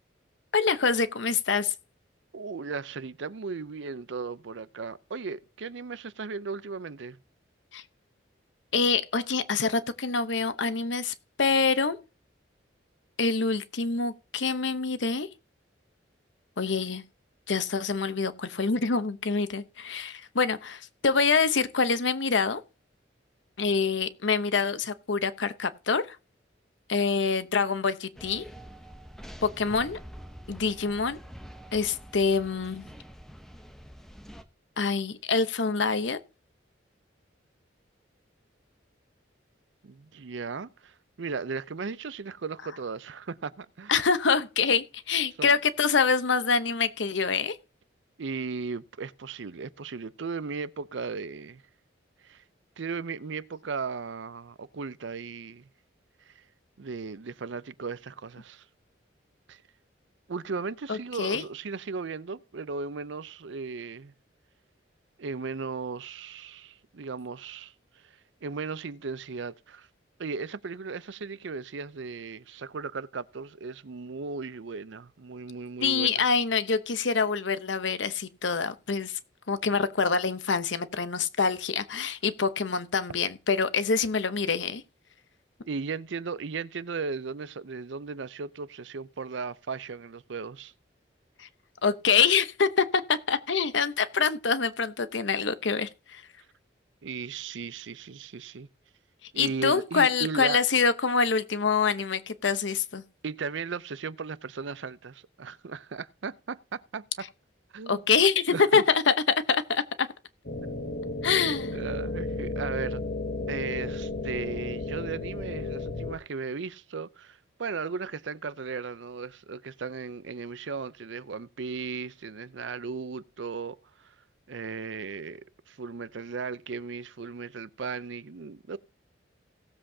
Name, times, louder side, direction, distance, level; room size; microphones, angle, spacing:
voice 1, 0.5-1.7 7.7-7.8 8.7-12.0 13.2-15.3 16.6-17.0 17.5-22.6 23.6-26.2 26.9-28.4 29.4-30.0 30.5-31.2 31.7-32.8 34.8-36.2 43.9-47.6 60.9-61.4 75.8-79.2 79.5-84.8 91.4-91.5 91.8-96.2 99.4-103.0 107.9-110.1 111.2-111.8, left 5 dB, 75° left, 0.9 m, -26 dB
voice 2, 2.3-7.2 32.9-33.0 39.8-43.9 45.4-45.5 48.2-51.6 52.2-52.4 52.8-55.7 56.3-56.4 56.8-58.6 59.5-59.6 60.3-64.1 65.2-67.7 68.4-69.9 70.2-76.1 85.7-90.7 97.0-98.7 99.3-100.6 103.2-107.1 107.7-108.0 108.5-108.8 111.7-113.0 113.5-124.1 124.5-128.8, right 5 dB, 75° right, 0.6 m, -36 dB
sound 1, 28.2-34.4, equal, ahead, 0.8 m, -46 dB
sound 2, 110.5-116.2, left 2 dB, 50° left, 1.3 m, -33 dB
17.5 x 7.7 x 2.8 m
head